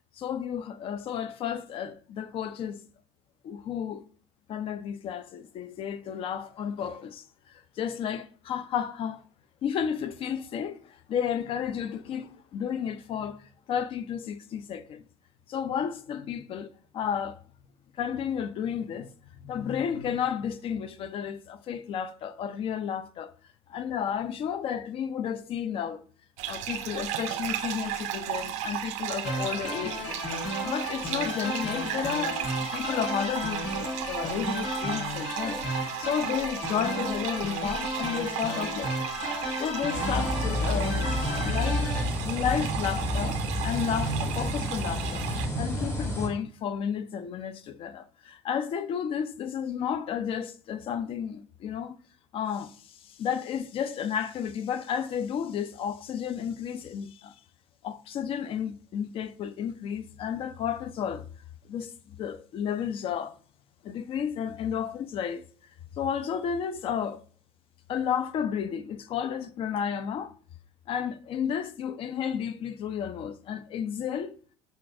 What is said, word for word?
So you, uh, so at first, uh, the coaches who conduct these classes, they say to laugh on purpose, just like ha ha ha. Even if it feels sick, they encourage you to keep doing it for thirty to sixty seconds. So once the people uh, continue doing this, the brain cannot distinguish whether it's a fake laughter or real laughter. And uh, I'm sure that we would have seen now uh, people, especially senior citizens and people of older age. But it's not genuine. There are people of other uh, age groups as well. So they join together in one and they start off laughing. So they start with uh, light, light laughter and laughter, purposeful laughter, and keep it going for minutes and minutes together. As they do this, this is not uh, just uh, something, you know, uh, that is just an activity, but as they do this, oxygen increase in uh, oxygen in, intake will increase, and the cortisol, this the levels uh, decrease, and endorphins rise. So also there is uh, a laughter breathing. It's called as pranayama, and in this you inhale deeply through your nose and exhale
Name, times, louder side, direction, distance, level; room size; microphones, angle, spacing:
voice 1, 0.2-2.8 3.4-4.0 4.5-9.2 9.6-13.4 13.7-15.0 15.5-16.7 16.9-17.4 18.0-19.1 19.4-23.3 23.7-26.0 26.5-39.1 39.6-52.0 52.3-57.3 57.8-61.2 61.7-63.3 63.8-65.4 66.0-67.2 67.9-70.3 70.9-74.4, left 8 dB, 40° left, 0.4 m, -32 dB
sound 1, 26.4-45.5, right 11 dB, 50° right, 0.4 m, -35 dB
sound 2, 29.2-42.0, left 1 dB, 60° left, 1.8 m, -34 dB
sound 3, 39.9-46.3, equal, 20° left, 1.9 m, -30 dB
5.6 x 2.4 x 2.5 m
figure-of-eight pair, 60°, 15 cm